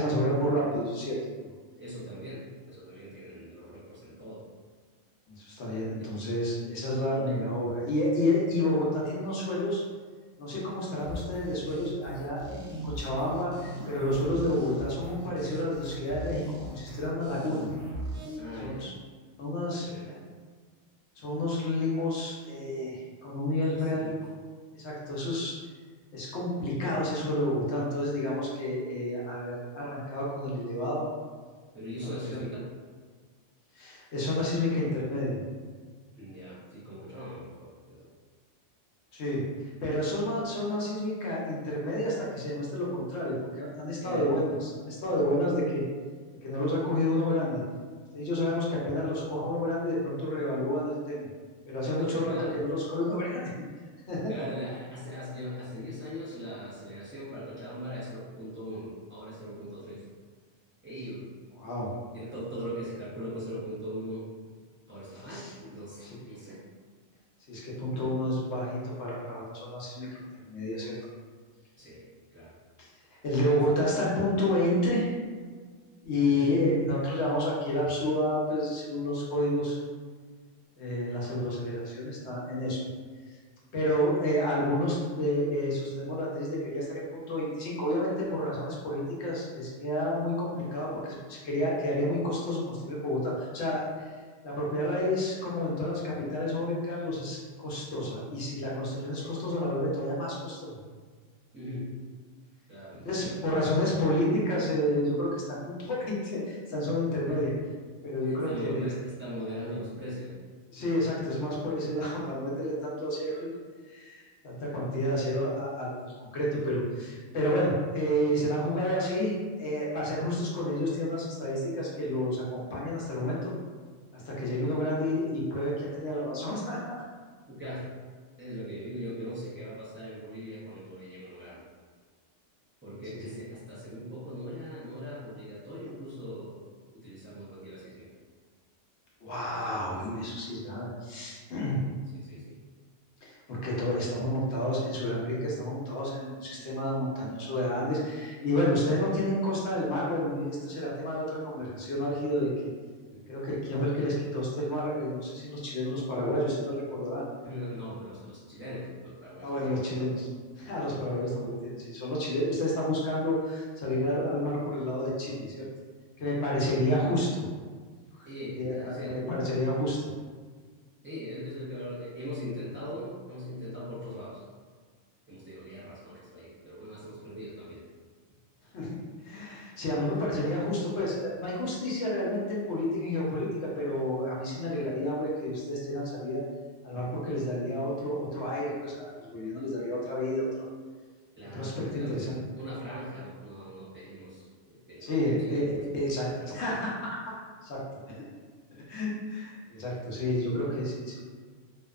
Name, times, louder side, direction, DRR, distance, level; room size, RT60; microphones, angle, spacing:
voice 1, 0.0-1.5 5.4-9.8 10.4-17.7 18.6-18.9 19.4-20.2 21.2-24.0 24.7-25.5 26.1-31.1 33.7-35.4 39.1-39.4 39.8-45.8 46.4-47.6 48.1-51.3 51.7-53.5 54.1-54.3 61.6-61.9 65.3-65.5 66.0-66.1 67.5-70.1 70.5-71.0 72.8-72.9 73.2-75.1 76.0-79.8 80.8-82.8 83.7-94.1 94.4-100.8 103.0-107.5 108.0-108.8 110.7-113.5 113.9-123.5 124.1-127.0 133.1-133.3 139.2-141.8 143.2-152.5 153.3-157.2 159.4-160.3 160.6-165.6 166.2-167.4 168.2-170.1 178.7-179.0 179.2-183.5 183.8-186.4 186.8-190.5 191.5-192.3 195.0-195.6 195.9-197.2 197.6-197.8 198.1-198.2 198.7-201.2, left 1 dB, 65° left, -5 dB, 0.9 m, -30 dB
voice 2, 1.8-4.4 6.0-6.1 7.1-7.3 18.4-19.0 19.7-20.2 23.9-24.1 31.7-32.6 36.2-38.1 44.0-44.3 51.9-52.6 54.3-60.0 60.8-61.3 62.1-64.5 64.9-66.6 71.8-72.5 73.4-73.6 76.2-76.6 99.2-99.3 101.5-101.9 102.7-103.5 107.3-107.5 108.2-110.4 127.5-127.9 128.4-131.6 132.8-136.6 136.9-138.1 141.7-141.9 142.1-142.5 153.1-153.2 157.4-160.1 168.2-169.2 171.0-174.4 175.3-177.8 184.7-184.8 191.4-195.6 195.9-196.5, equal, 15° right, -10 dB, 0.5 m, -40 dB
sound 1, 11.0-18.4, right 2 dB, 90° right, 1.1 m, -39 dB
2.8 x 2.1 x 2.3 m, 1.5 s
omnidirectional pair, 1.3 m